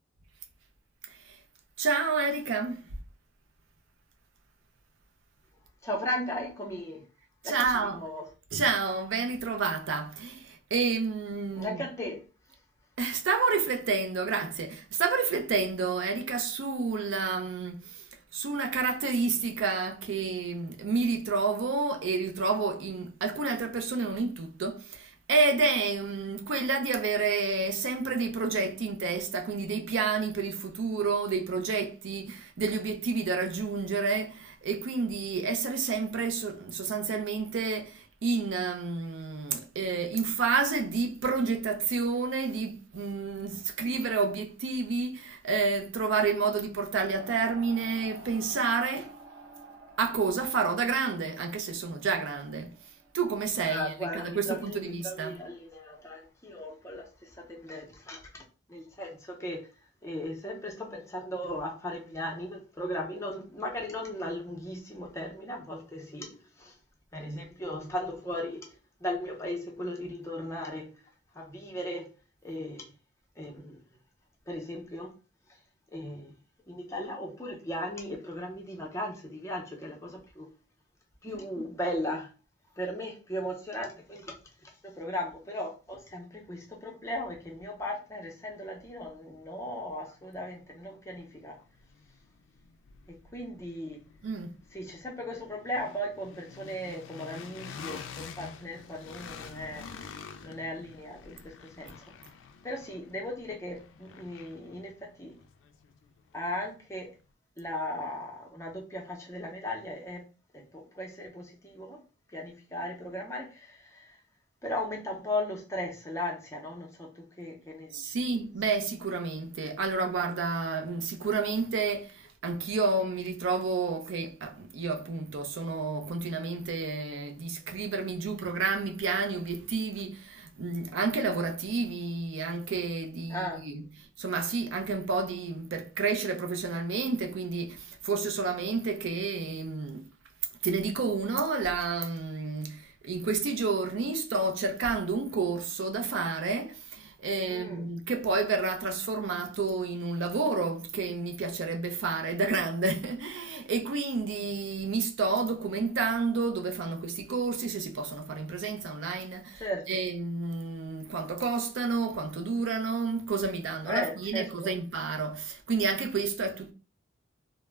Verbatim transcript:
Ciao Erika. Ciao Franca, eccomi. Da Ciao, ciao, ben ritrovata. Anche a Ehm, te. Stavo riflettendo, grazie, stavo riflettendo, Erika, sul, um, su una caratteristica che mi ritrovo e ritrovo in alcune altre persone, non in tutto, ed è um, quella di avere sempre dei progetti in testa, quindi dei piani per il futuro, dei progetti, degli obiettivi da raggiungere e quindi essere sempre so- sostanzialmente in, um, eh, in fase di progettazione, di mm, scrivere obiettivi, eh, trovare il modo di portarli a termine, pensare a cosa farò da grande, anche se sono già grande. Tu come sei, Ah, Enrica, da guarda, mi questo trovi, punto di mi trovi vista? allineata, anch'io ho un po' la stessa tendenza, nel senso che eh, sempre sto pensando a fare piani, programmi, non- magari non a lunghissimo termine, a volte sì. Per esempio, stando fuori dal mio paese, quello di ritornare a vivere, eh, ehm, per esempio, eh, in Italia, oppure piani e programmi di vacanze, di viaggio, che è la cosa più più bella per me, più emozionante, quindi lo programmo, però ho sempre questo problema perché il mio partner, essendo latino, no, assolutamente non pianifica. E quindi Mm. sì, c'è sempre questo problema, poi con persone come amici o con partner quando uno non è, non è allineato in questo senso. Però sì, devo dire che mm, in effetti ha anche la- una doppia faccia della medaglia, è- è- può può essere positivo pianificare, programmare, però aumenta un po' lo stress, l'ansia, no? Non so tu che, che ne dici. Sì, beh, sicuramente. Allora, guarda, mh, sicuramente anch'io mi ritrovo che ah, io appunto sono continuamente eh, di scrivermi giù programmi, piani, obiettivi, mh, anche lavorativi, anche Ah, di, insomma, sì, anche un po' di, per crescere professionalmente, quindi forse solamente che, mh, te ne dico uno, la, mh, in questi giorni sto cercando un corso da fare mm, ehm, che poi verrà trasformato in un lavoro che mi piacerebbe fare da grande. E quindi mi sto documentando dove fanno questi corsi, se si possono fare in presenza, online, certo, ehm, quanto costano, quanto durano, cosa mi danno alla eh, fine, cosa certo. imparo. Quindi anche questo è tutto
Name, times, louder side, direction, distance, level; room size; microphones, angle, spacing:
voice 1, 1.8-2.8 7.4-8.0 8.5-11.8 13.0-18.1 18.3-49.1 50.0-52.7 53.1-55.3 81.3-81.4 94.2-94.6 117.9-133.8 134.2-140.1 140.6-159.6 159.9-166.7, right 4 dB, 90° right, 0.4 m, -30 dB
voice 2, 5.8-7.0 7.4-8.3 11.5-12.2 53.7-58.2 58.7-59.7 60.0-66.8 67.1-68.7 69.0-71.0 71.3-72.1 72.4-72.9 73.4-73.8 74.5-75.1 75.9-76.4 76.7-80.5 81.2-82.3 82.8-84.3 84.6-91.6 93.1-94.0 94.7-99.9 100.4-102.0 102.6-105.3 106.3-107.1 107.6-110.2 110.5-112.0 112.3-114.2 114.6-118.1 133.3-133.6 147.5-147.8 159.5-160.0 163.8-164.8, left 1 dB, 15° left, 0.6 m, -37 dB
sound 1, 47.1-53.2, right 2 dB, 50° right, 1.0 m, -51 dB
sound 2, 90.2-90.3 90.8-106.7, left 5 dB, 85° left, 0.3 m, -48 dB
2.1 x 2.0 x 3.3 m
head